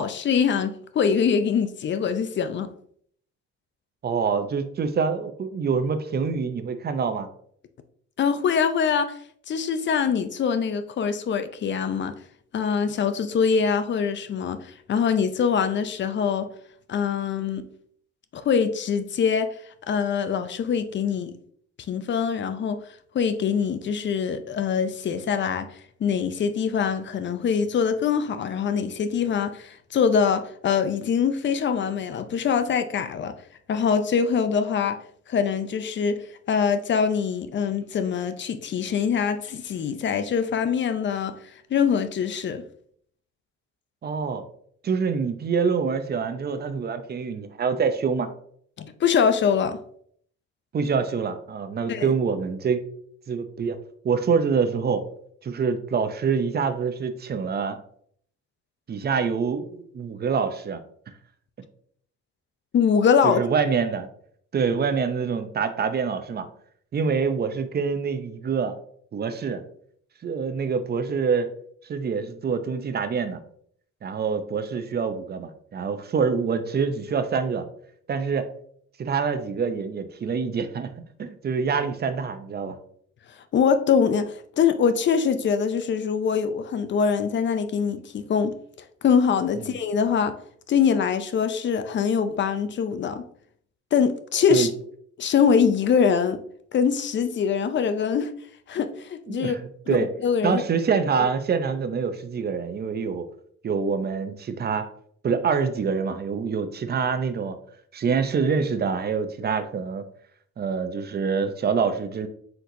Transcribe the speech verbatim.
试一样，过一个月给你结果就行了。哦，就就像有什么评语你会看到吗？呃，会啊会啊，就是像你做那个 coursework 一样嘛，嗯、小组作业啊或者什么，然后你做完的时候，嗯，会直接呃老师会给你评分，然后会给你就是呃写下来哪些地方可能会做得更好，然后哪些地方做的呃已经非常完美了，不需要再改了。然后最后的话，可能就是呃教你嗯怎么去提升一下自己在这方面的任何知识。哦，就是你毕业论文写完之后，他给完评语，你还要再修吗？不需要修了。不需要修了啊，那跟对，我们这这个不一样。我硕士的时候，就是老师一下子是请了底下有五个老师啊，五个老师。就是外面的，对外面的那种答答辩老师嘛。因为我是跟那一个博士，是呃那个博士师姐是做中期答辩的，然后博士需要五个嘛，然后硕士我其实只需要三个，但是其他的几个也也提了意见，就是压力山大，你知道吧？我懂呀，但是我确实觉得，就是如果有很多人在那里给你提供更好的建议嗯，的话，对你来说是很有帮助的。但确实，对身为一个人跟十几个人，或者跟就是五六对，个人，当时现场现场可能有十几个人，因为有有我们其他不是二十几个人嘛，有有其他那种实验室认识的，还有其他可能呃就是小老师之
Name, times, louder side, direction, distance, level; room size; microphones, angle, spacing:
voice 1, 0.0-2.7 8.2-9.1 9.5-12.2 12.5-16.5 16.9-17.7 18.3-19.5 19.9-21.3 21.9-22.8 23.1-25.8 26.0-33.3 33.7-35.0 35.3-41.4 41.7-42.6 48.8-49.8 51.9-52.1 62.7-63.4 83.5-88.6 89.0-90.3 90.7-93.3 93.9-94.7 95.2-96.4 96.7-98.3 98.7-99.5 99.9-100.6, left 6 dB, 40° left, 0.5 m, -23 dB
voice 2, 4.0-7.3 44.0-44.4 44.8-48.3 50.7-52.8 53.3-53.8 54.0-55.0 55.4-57.8 58.9-60.8 63.2-64.1 64.5-66.5 66.9-68.8 69.1-69.6 70.2-71.5 71.8-73.4 74.0-77.7 78.1-78.5 79.0-80.9 81.2-82.8 89.7-89.8 94.5-94.7 99.3-100.1 100.4-103.3 103.6-104.9 105.2-107.6 107.9-110.0 110.6-112.3, right 5 dB, 35° right, 0.5 m, -25 dB
4.5 x 3.9 x 2.6 m
cardioid pair, 100°, 29 cm